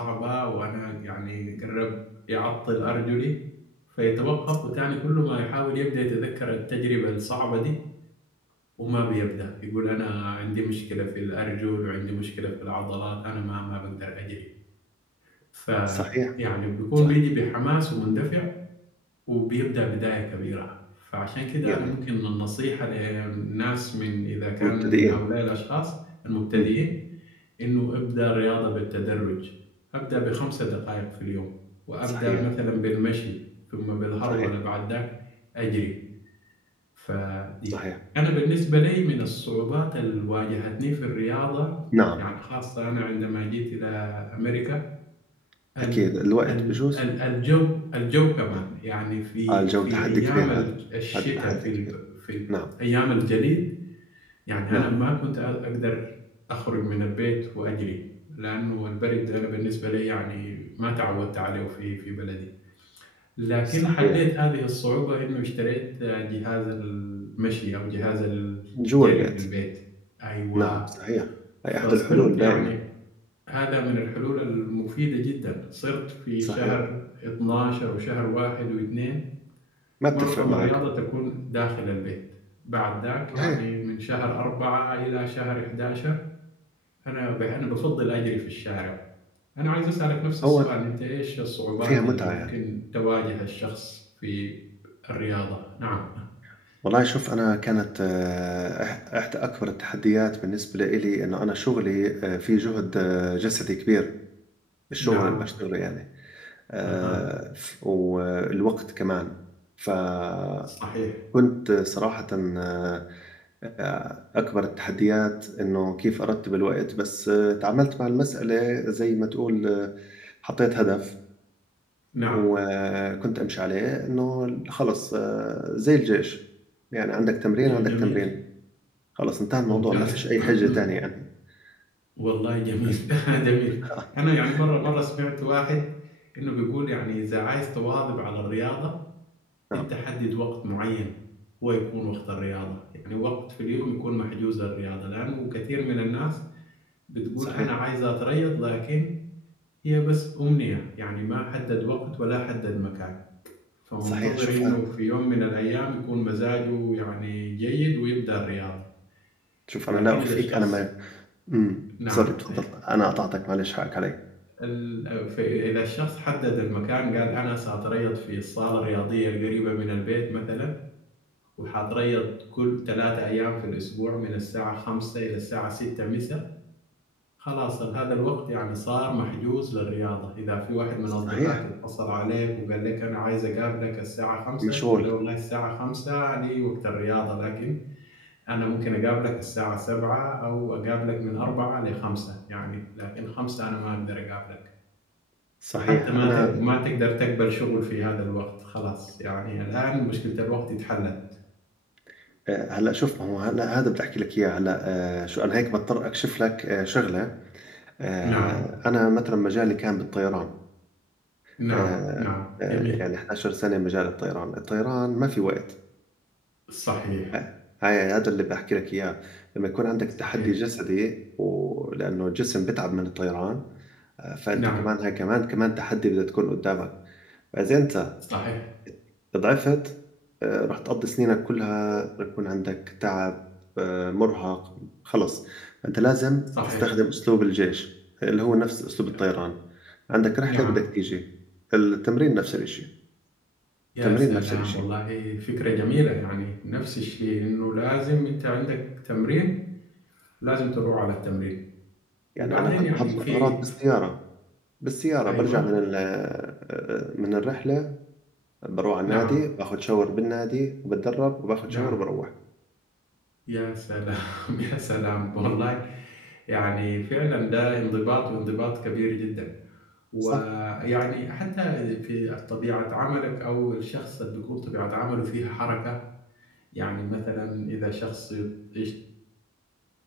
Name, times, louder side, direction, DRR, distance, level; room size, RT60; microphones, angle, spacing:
voice 1, 0.0-1.9 2.3-3.3 4.0-7.7 8.8-14.4 15.5-16.0 16.4-18.5 19.3-20.7 21.1-25.9 26.2-26.9 27.6-29.5 29.9-31.5 31.9-33.3 33.7-35.0 35.5-35.9 37.0-37.7 38.1-41.7 42.2-44.8 45.7-46.2 46.5-51.9 52.3-52.4 52.8-53.7 54.5-56.0 56.5-58.0 58.4-62.4 63.0-63.1 63.4-68.6 69.0-69.6 70.2-70.8 71.8-72.7 73.5-79.2 80.1-82.2 82.6-86.2 87.0-88.9 89.6-94.5 95.0-96.2 105.0-105.4 106.8-107.2 110.7-111.2 122.1-122.4 127.7-128.2 129.7-130.1 130.4-130.8 132.2-133.8 134.1-135.8 136.3-139.0 139.7-141.1 141.6-142.8 143.0-146.4 147.1-149.1 149.8-153.1 153.9-158.8 159.9-160.6 162.0-162.2 164.6-170.7 171.6-176.4 177.4-181.6 182.0-187.7 188.1-194.5 195.7-201.1 208.2-208.6 211.6-212.9 216.7-217.4 220.2-220.5 224.5-224.8 228.3-228.7 236.6-236.8 240.4-240.7 243.9-248.8 249.0-249.5 250.4-251.5 252.4-253.5 255.3-255.6 259.1-259.4 261.7-261.9 263.5-269.5 270.1-276.0 276.7-278.4 278.7-278.9, equal, 90° left, 1 dB, 1.4 m, -27 dB
voice 2, 16.0-16.3 17.0-17.1 21.6-21.9 24.6-25.2 26.5-26.7 32.1-32.4 34.3-34.5 37.7-38.0 41.9-42.2 45.8-47.0 49.5-50.7 51.1-51.6 52.5-52.7 54.7-54.9 64.0-64.2 68.7-69.3 70.5-71.3 71.6-72.7 76.4-76.8 80.0-80.7 83.3-83.6 90.4-90.7 91.8-92.5 96.4-96.5 96.8-104.1 104.9-109.3 109.8-110.7 111.3-121.1 122.3-126.4 126.9-128.4 129.2-131.3 132.8-133.0 134.5-134.6 139.7-139.9 147.5-147.7 154.1-154.8 159.7-161.2 161.5-161.8 162.1-164.2 181.3-181.6 184.6-185.1 195.6-196.5 202.5-210.5 211.7-212.3 212.6-215.6 217.3-217.5 217.8-223.6 224.2-226.9 227.5-228.1 229.3-229.8 230.4-233.4 233.8-234.6 235.1-236.5 236.8-237.9 238.2-239.6 239.8-241.2 241.7-242.9 244.0-244.8 252.4-254.2 254.8-257.9 258.6-262.3 270.3-270.4, right 1 dB, 5° right, 3 dB, 0.4 m, -25 dB
5.0 x 4.9 x 4.0 m, 0.77 s
head